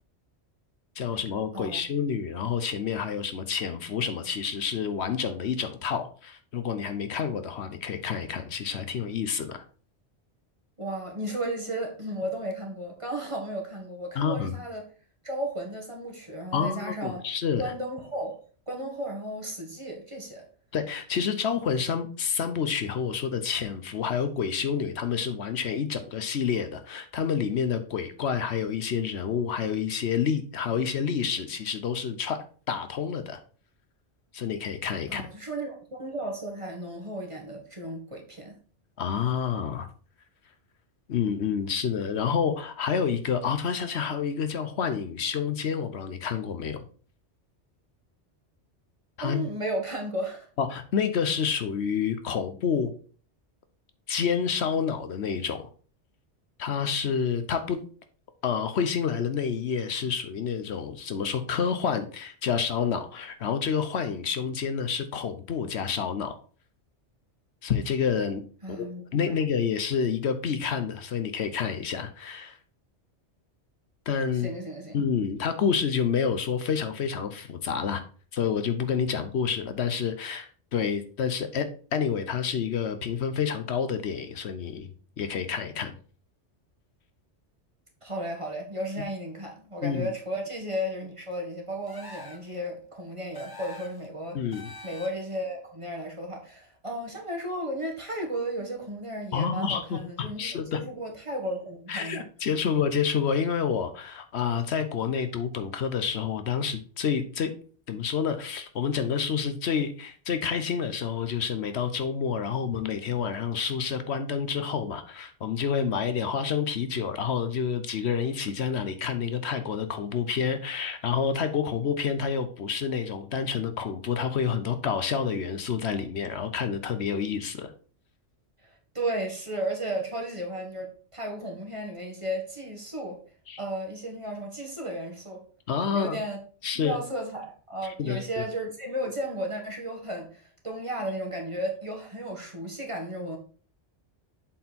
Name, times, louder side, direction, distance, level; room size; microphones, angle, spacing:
voice 1, 1.0-9.6 14.2-14.6 16.5-17.6 20.7-33.4 34.3-35.3 39.0-39.9 41.1-46.8 49.2-49.5 50.6-52.9 54.1-55.7 56.6-57.8 58.4-66.4 67.6-68.4 68.7-72.6 74.1-74.5 74.9-78.0 78.3-84.9 85.2-85.9 89.8-90.1 94.3-94.7 99.3-100.8 101.9-107.5 107.9-127.7 133.5-133.6 135.7-136.2 136.6-137.0 137.8-138.4, left 7 dB, 70° left, 1.0 m, -28 dB
voice 2, 10.8-14.8 15.2-17.2 17.6-18.4 18.7-20.4 35.1-38.5 49.2-50.5 68.6-69.0 74.3-75.0 88.0-94.4 94.8-102.2 128.7-133.2 133.6-135.4 135.9-136.4 136.7-143.4, right 1 dB, 25° right, 1.6 m, -34 dB
sound 1, 91.9-92.6 93.3-94.1 94.5-95.4, left 3 dB, 20° left, 1.0 m, -44 dB
7.5 x 4.3 x 4.2 m
omnidirectional pair, 1.2 m